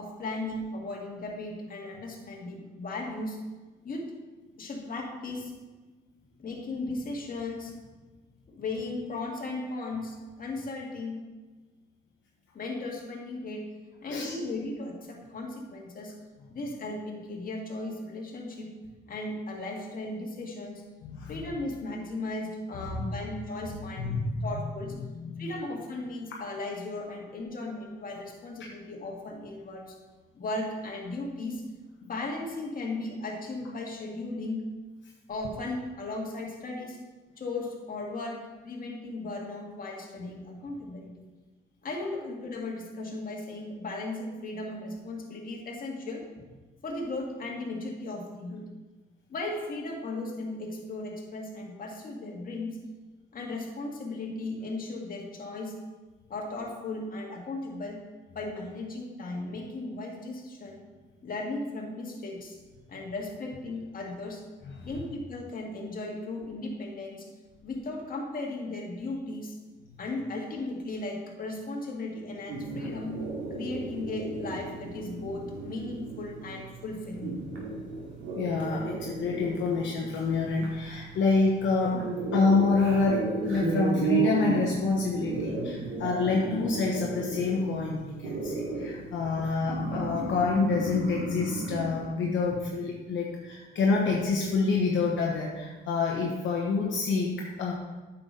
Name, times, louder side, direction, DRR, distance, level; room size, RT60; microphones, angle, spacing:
voice 1, 0.0-3.4 3.8-4.1 4.6-5.5 6.4-7.7 8.5-11.2 12.5-13.7 14.0-16.1 16.5-18.7 19.1-20.8 21.3-24.1 24.4-24.9 25.4-30.0 30.3-31.6 32.0-34.6 35.3-37.0 37.4-41.1 41.8-46.2 46.8-48.7 49.3-52.8 53.3-55.7 56.3-58.0 58.3-60.8 61.2-62.6 62.9-64.4 64.8-67.3 67.6-69.6 70.0-73.1 73.5-77.4, left 2 dB, 45° left, -1 dB, 1.9 m, -36 dB
voice 2, 14.1-14.4 21.0-21.3 22.7-23.1 23.6-24.5 25.1-25.5 64.8-64.9 69.9-70.0 78.3-82.0 82.3-97.7, left 4 dB, 70° left, -3 dB, 1.2 m, -27 dB
sound 1, 72.5-92.1, right 3 dB, 75° right, 2.3 m, -34 dB
8.8 x 6.0 x 3.9 m, 1.3 s
cardioid pair, 90°, 20 cm